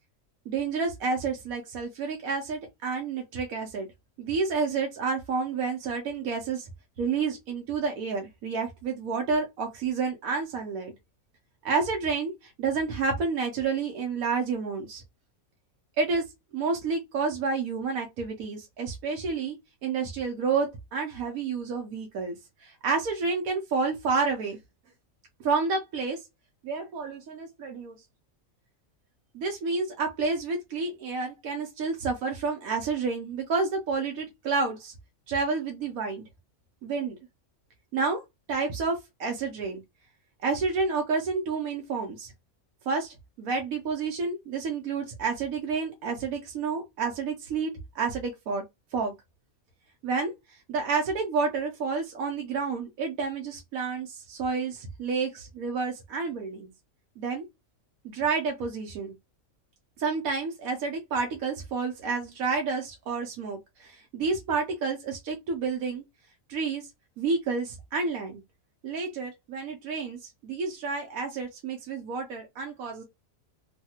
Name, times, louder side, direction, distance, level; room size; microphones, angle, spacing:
voice 1, 0.5-3.9 4.2-6.7 7.0-10.9 11.6-15.0 16.0-16.3 16.5-19.6 19.8-24.6 25.4-26.2 26.6-28.0 29.3-34.9 35.3-36.2 36.8-37.2 37.9-38.2 38.5-39.8 40.4-42.3 42.9-48.6 48.9-49.1 50.0-50.3 50.7-56.7 57.2-57.4 58.0-59.1 60.0-66.0 66.5-66.9 67.2-68.4 68.8-73.0, right 4 dB, 80° right, 1.2 m, -30 dB
3.1 x 2.2 x 2.8 m
omnidirectional pair, 1.5 m